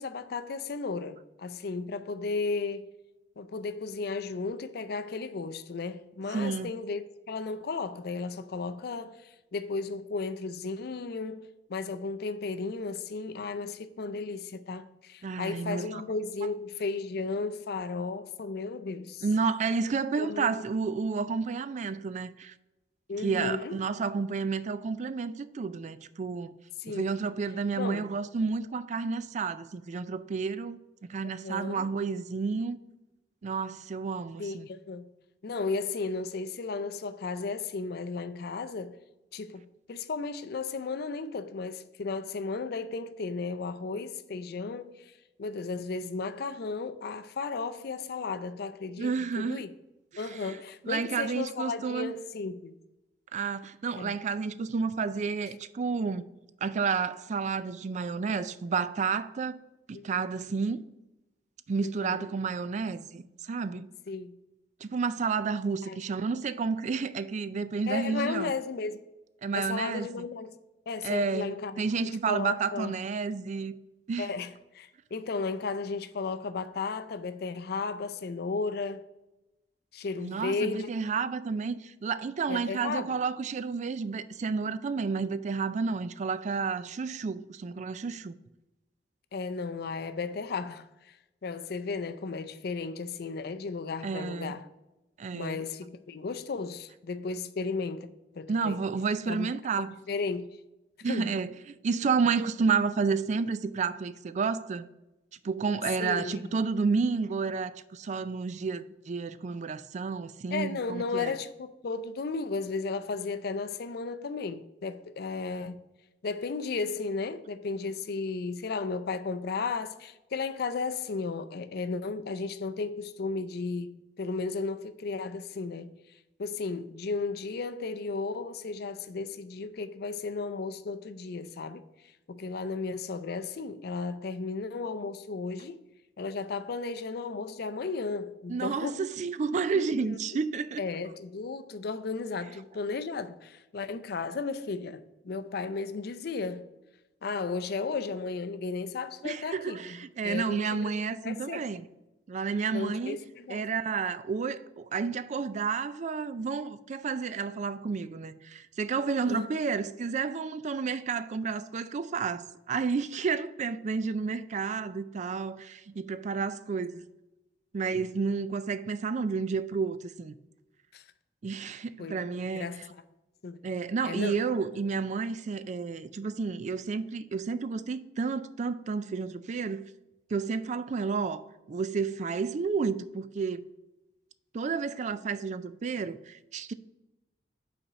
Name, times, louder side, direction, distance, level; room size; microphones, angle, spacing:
voice 1, 0.0-2.9 3.4-19.3 20.2-20.5 23.1-23.8 26.8-27.2 27.8-28.1 31.4-31.9 34.4-35.1 35.4-39.0 39.3-45.1 45.4-49.7 50.2-52.7 53.9-54.2 59.9-60.3 61.8-62.3 64.1-64.4 65.8-66.0 67.9-69.0 69.5-70.6 70.9-71.8 72.3-72.9 74.2-79.0 79.9-80.9 82.5-83.2 89.3-91.2 91.4-94.7 95.3-98.1 98.3-98.8 99.2-99.5 100.1-100.5 101.1-101.3 106.0-106.6 110.5-115.8 116.2-125.9 126.4-135.8 136.2-139.1 139.7-140.2 140.8-146.7 147.2-150.0 150.2-150.9 151.2-151.7 152.7-153.6 159.3-159.5 170.9-171.1 172.0-172.2 172.5-172.8 173.4-173.6 174.0-174.3, left 4 dB, 60° left, 0.5 m, -34 dB
voice 2, 6.3-6.7 15.2-16.0 19.2-22.5 23.2-26.5 26.9-30.8 31.1-32.8 33.4-34.7 49.0-49.6 50.1-50.6 50.8-52.1 53.3-56.3 56.6-59.6 59.9-60.8 61.7-63.9 64.8-68.5 69.4-70.2 71.0-73.7 74.1-74.3 80.2-88.3 94.0-94.5 95.2-95.6 98.5-99.9 101.0-104.9 105.4-111.3 138.5-140.8 149.2-151.9 152.3-153.2 153.5-167.1 167.7-170.3 171.4-172.7 173.6-179.8 180.3-183.6 184.5-186.7, right 5 dB, 45° right, 0.3 m, -31 dB
5.4 x 4.2 x 6.1 m
head